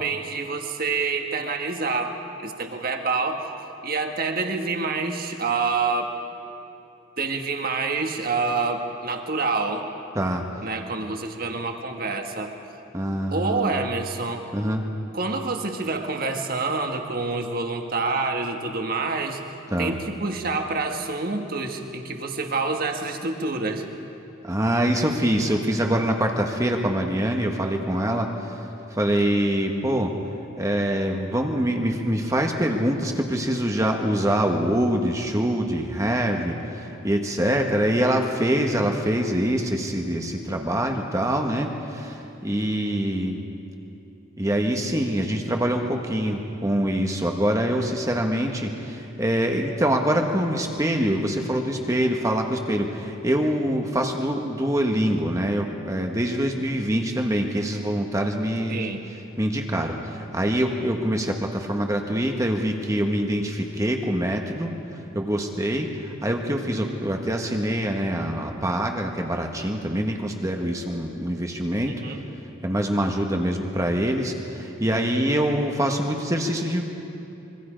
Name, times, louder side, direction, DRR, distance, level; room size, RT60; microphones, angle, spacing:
voice 1, 0.0-3.5 3.8-6.1 7.2-9.9 10.6-12.5 13.3-14.4 15.1-19.4 19.8-23.8 58.7-59.0 71.8-72.2, right 3 dB, 45° right, 4 dB, 1.5 m, -27 dB
voice 2, 12.9-13.8 14.5-14.8 19.7-20.0 24.4-28.6 28.9-30.1 30.6-43.4 44.4-58.9 59.4-71.9 72.6-76.8, right 1 dB, 15° right, 2 dB, 1.2 m, -24 dB
25.5 x 23.0 x 5.1 m, 2.8 s
head